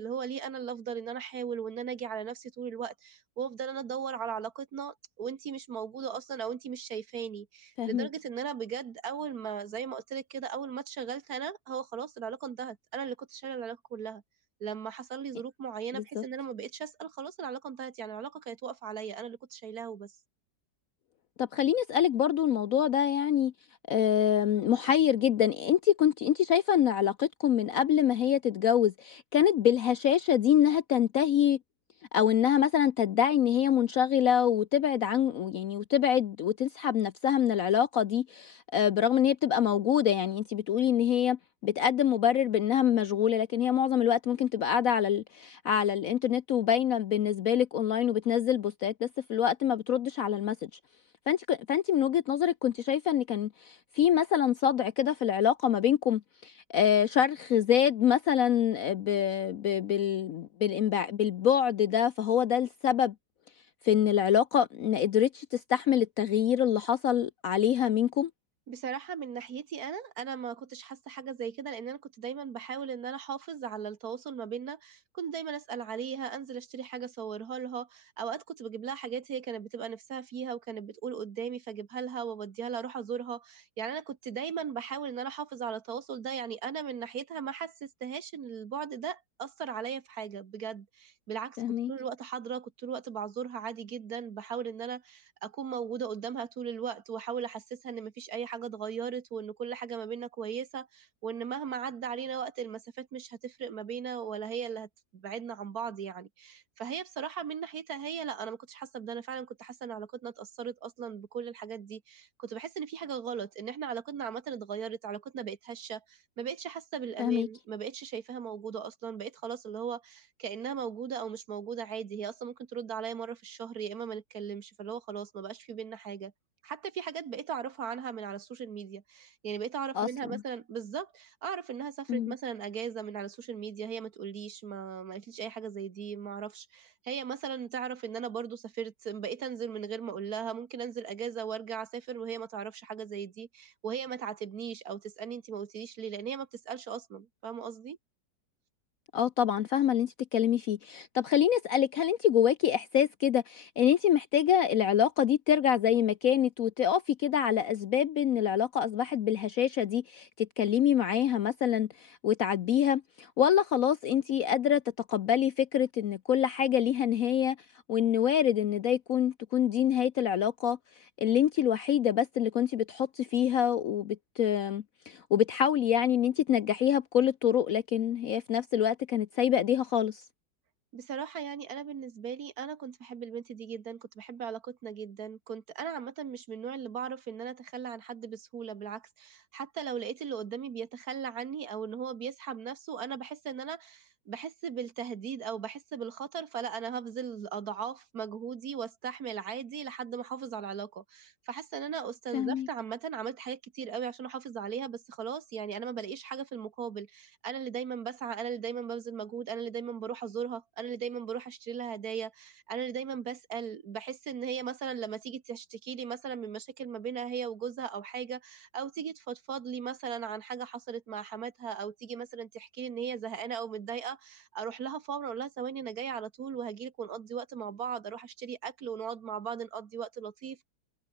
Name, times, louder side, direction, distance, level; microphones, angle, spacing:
voice 1, 0.0-14.2 14.6-20.1 68.7-91.6 91.9-126.3 126.6-148.0 180.9-230.7, right 7 dB, 60° right, 1.8 m, -38 dB
voice 2, 21.4-23.5 23.9-31.6 32.1-50.6 51.3-63.1 63.8-68.3 91.6-91.9 117.2-117.5 130.0-130.4 132.1-132.3 149.1-164.8 165.1-167.6 167.9-170.8 171.2-180.2 202.3-202.7, left 10 dB, 60° left, 1.0 m, -26 dB
omnidirectional pair, 1.9 m